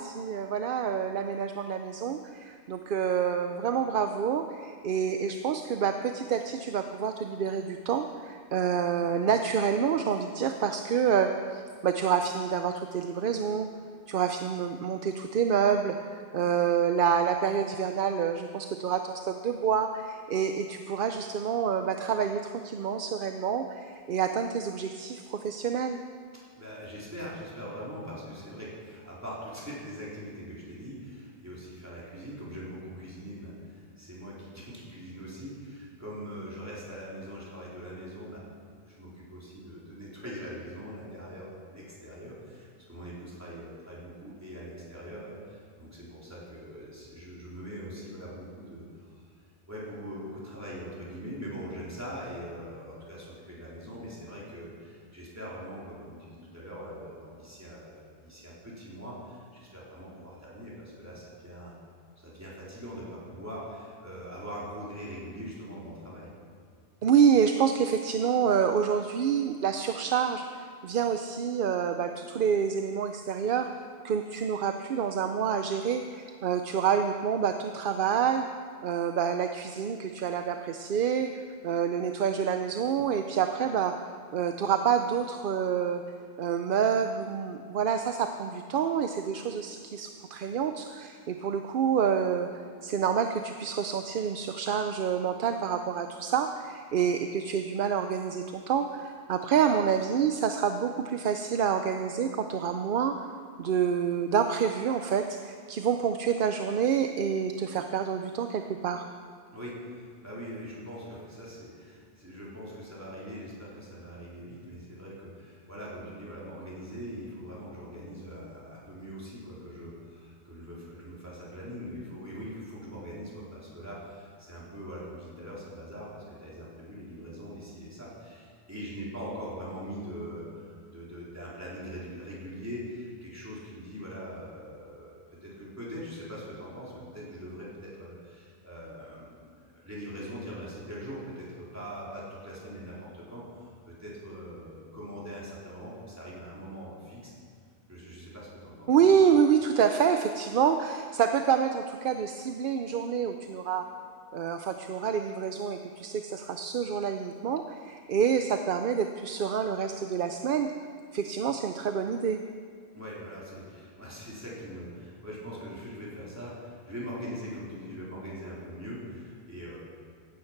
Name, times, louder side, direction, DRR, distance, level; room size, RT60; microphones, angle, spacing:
voice 1, 0.0-13.7 14.1-26.0 67.0-73.7 74.0-78.4 78.8-83.9 84.3-86.0 86.4-92.5 92.8-103.1 103.6-109.1 148.9-153.8 154.3-160.7 161.1-162.4, right 7 dB, 60° right, 7 dB, 0.7 m, -27 dB
voice 2, 26.6-38.4 38.8-49.2 49.7-61.7 62.2-66.3 109.5-147.3 147.9-148.9 162.9-169.8, equal, 15° right, -7 dB, 3.8 m, -42 dB
15.5 x 9.6 x 5.9 m, 2.2 s
omnidirectional pair, 1.1 m